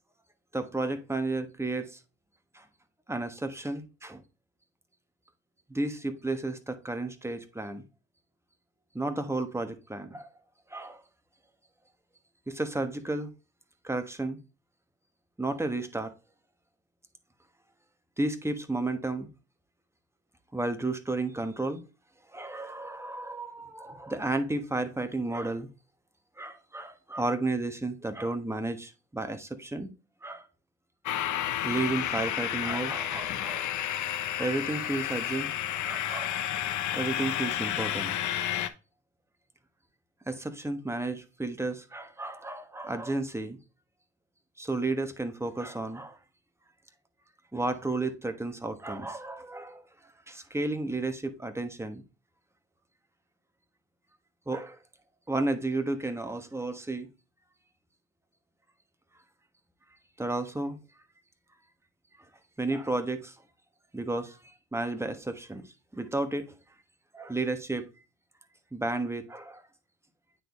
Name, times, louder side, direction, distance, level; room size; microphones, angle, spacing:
voice 1, 0.5-2.0 2.5-2.7 3.1-4.2 5.7-7.8 8.9-10.3 10.7-11.0 12.5-13.3 13.8-14.4 15.4-16.1 18.2-19.3 20.5-21.8 22.3-25.7 26.4-29.9 30.2-30.5 31.6-33.7 34.4-35.5 35.8-36.5 36.9-38.1 40.3-43.6 44.6-46.2 47.5-49.9 50.3-52.0 54.5-54.8 55.3-57.1 60.2-60.8 62.6-63.4 63.9-66.5 67.1-67.9 68.7-69.6, right 2 dB, 10° right, 1.3 m, -32 dB
sound 1, 31.1-38.7, left 11 dB, 75° left, 0.8 m, -31 dB
9.0 x 4.2 x 3.1 m
cardioid pair, 90°, 30 cm